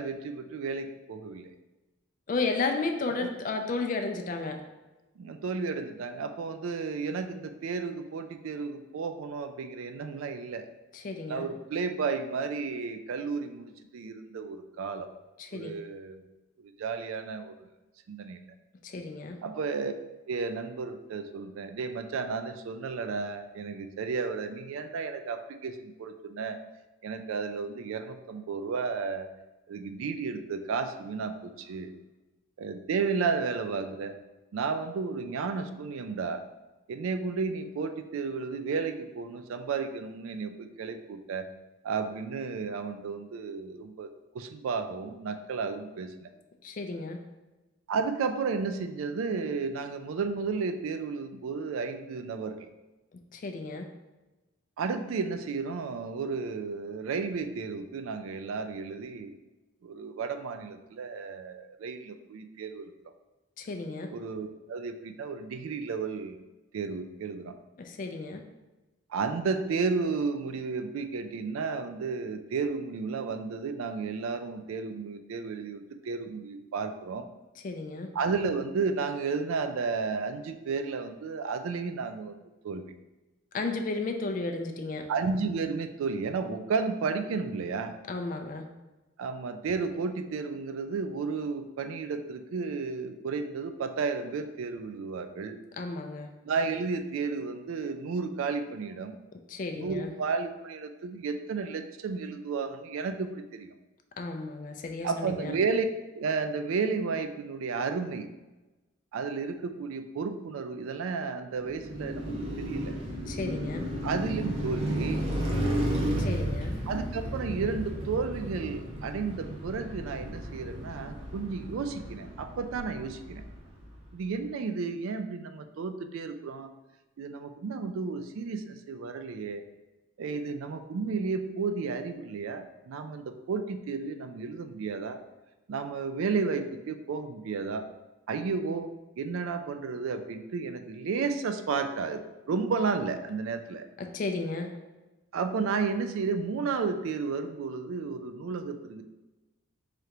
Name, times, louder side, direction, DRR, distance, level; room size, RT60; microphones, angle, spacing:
voice 1, 0.0-1.5 3.2-3.3 5.2-10.7 11.3-15.1 15.5-16.2 16.6-17.5 18.1-18.4 19.4-19.9 20.3-26.6 27.0-29.3 29.7-31.9 32.6-34.2 34.5-36.4 36.9-41.5 41.8-46.3 47.9-52.7 54.8-59.4 59.8-62.9 64.1-66.4 66.7-67.5 69.1-77.3 78.1-82.4 82.6-82.8 85.1-88.0 89.2-95.6 96.5-99.2 99.8-103.7 105.0-105.9 106.2-108.3 109.1-113.0 114.0-115.2 116.9-123.4 124.1-126.7 127.2-129.6 130.2-135.2 135.7-137.9 138.3-138.9 139.2-142.2 142.5-143.9 145.3-149.0, right 4 dB, 80° right, 9 dB, 0.3 m, -32 dB
voice 2, 2.3-4.6 10.9-11.5 15.4-15.7 18.8-19.4 46.6-47.2 53.3-53.9 63.6-64.1 67.8-68.4 77.6-78.1 83.5-85.1 88.1-88.7 95.7-96.3 99.3-100.1 104.2-105.5 113.3-113.9 116.2-116.8 144.0-144.7, left 3 dB, 40° left, 4 dB, 0.4 m, -33 dB
Car passing by, 111.6-123.8, equal, 30° right, 0.6 m, -33 dB
3.7 x 3.3 x 2.9 m, 1.1 s
head